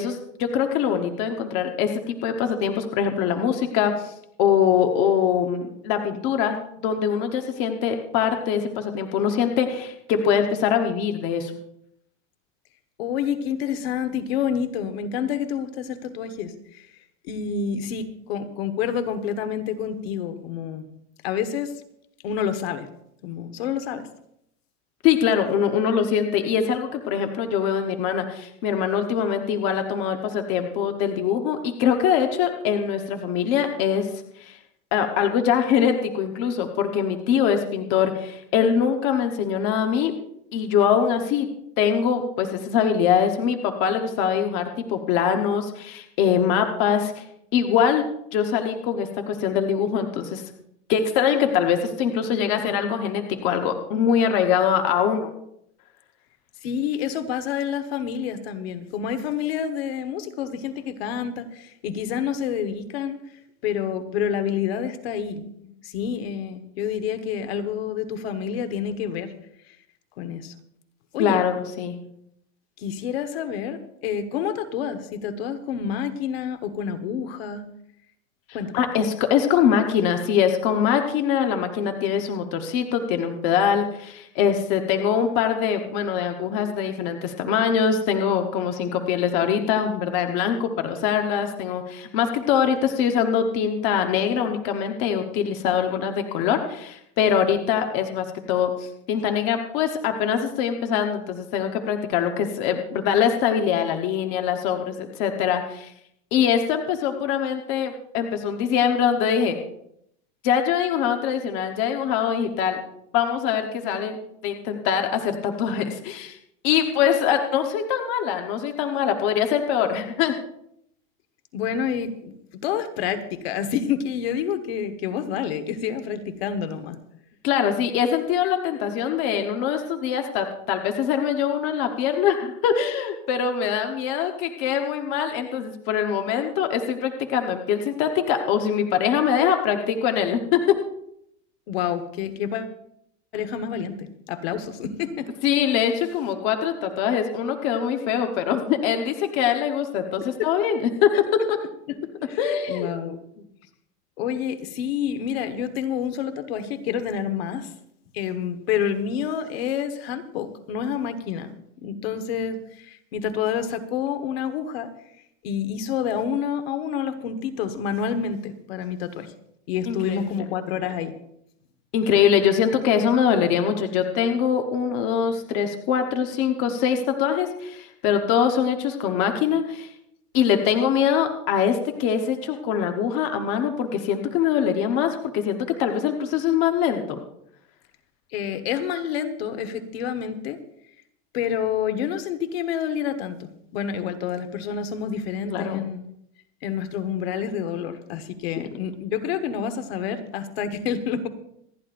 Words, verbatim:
Eso es, yo creo que lo bonito de encontrar este tipo de pasatiempos, por ejemplo, la música o, o la pintura, donde uno ya se siente parte de ese pasatiempo, uno siente que puede empezar a vivir de eso. Oye, qué interesante y qué bonito. Me encanta que te guste hacer tatuajes. Y sí, con- concuerdo completamente contigo. Como a veces uno lo sabe, como solo lo sabes. Sí, claro, uno, uno lo siente y es algo que, por ejemplo, yo veo en mi hermana. Mi hermana últimamente igual ha tomado el pasatiempo del dibujo y creo que de hecho en nuestra familia es ah, algo ya genético incluso, porque mi tío es pintor. Él nunca me enseñó nada a mí y yo aún así tengo pues esas habilidades. Mi papá le gustaba dibujar tipo planos, eh, mapas. Igual yo salí con esta cuestión del dibujo, entonces qué extraño que tal vez esto incluso llegue a ser algo genético, algo muy arraigado a, a uno. Sí, eso pasa en las familias también. Como hay familias de músicos, de gente que canta y quizás no se dedican, pero, pero la habilidad está ahí. Sí, eh, yo diría que algo de tu familia tiene que ver con eso. Oye, Claro, sí. quisiera saber eh, cómo tatúas, si tatúas con máquina o con aguja. Cuéntame. Ah, es, co- es con máquina, sí, es con máquina. La máquina tiene su motorcito, tiene un pedal. Este, tengo un par de, bueno, de agujas de diferentes tamaños. Tengo como cinco pieles ahorita, ¿verdad? En blanco para usarlas. Tengo, más que todo ahorita estoy usando tinta negra únicamente. He utilizado algunas de color, pero ahorita es más que todo tinta negra. Pues apenas estoy empezando, entonces tengo que practicar lo que es, eh, ¿verdad? La estabilidad de la línea, las sombras, etcétera. Y esto empezó puramente, empezó en diciembre donde dije, ya yo he dibujado tradicional, ya he dibujado digital, vamos a ver qué sale de intentar hacer tatuajes. Y pues ah, no soy tan mala, no soy tan mala, podría ser peor. Bueno, y todo es práctica, así que yo digo que, que vos dale, que sigas practicando nomás. Claro, sí, y he sentido la tentación de en uno de estos días ta- tal vez hacerme yo uno en la pierna, pero me da miedo que quede muy mal, entonces por el momento estoy practicando en piel sintética o si mi pareja me deja, practico en él. Wow, qué, qué pa- pareja más valiente. Aplausos. Sí, le he hecho como cuatro tatuajes. Uno quedó muy feo, pero él dice que a él le gusta, entonces todo bien. Wow. Oye, sí, mira, yo tengo un solo tatuaje, quiero tener más, em, pero el mío es handpoke, no es a máquina. Entonces, mi tatuadora sacó una aguja y hizo de a uno a uno los puntitos manualmente para mi tatuaje. Y estuvimos como Increíble. cuatro horas ahí. Increíble, yo siento que eso me dolería mucho. Yo tengo uno, dos, tres, cuatro, cinco, seis tatuajes, pero todos son hechos con máquina y le tengo miedo a este que es hecho con la aguja a mano porque siento que me dolería más, porque siento que tal vez el proceso es más lento. Eh, es más lento, efectivamente, pero yo no sentí que me doliera tanto. Bueno, igual todas las personas somos diferentes Claro, en, en nuestros umbrales de dolor, así que sí. mm, yo creo que no vas a saber hasta que lo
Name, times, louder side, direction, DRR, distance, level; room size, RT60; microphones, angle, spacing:
voice 1, 0.0-4.1 4.4-11.5 25.0-34.1 34.4-34.6 34.9-40.1 40.5-41.5 41.8-47.2 47.5-48.0 48.3-50.4 50.9-55.3 71.2-72.0 78.7-105.9 106.3-109.6 110.4-112.8 113.1-114.2 114.4-116.4 116.6-120.3 127.4-140.6 145.4-151.1 151.5-151.6 152.4-152.9 169.9-170.5 171.9-179.9 180.3-187.2 195.5-195.8, left 8 dB, 35° left, 5 dB, 1.0 m, -23 dB
voice 2, 13.0-16.9 17.2-20.8 21.2-21.7 22.2-22.9 23.2-24.1 56.6-63.2 63.6-69.3 70.2-70.5 71.1-71.4 72.8-77.6 78.5-78.7 121.5-122.3 122.6-127.0 141.7-142.7 143.3-145.3 152.3-152.4 152.7-153.3 154.2-157.7 158.1-161.5 161.8-164.9 165.4-169.3 169.7-171.1 188.3-190.6 191.3-196.0 196.6-201.3, left 8 dB, 60° left, 9 dB, 1.4 m, -28 dB
26.5 x 10.5 x 2.6 m, 0.74 s
supercardioid pair, 170°, 34 cm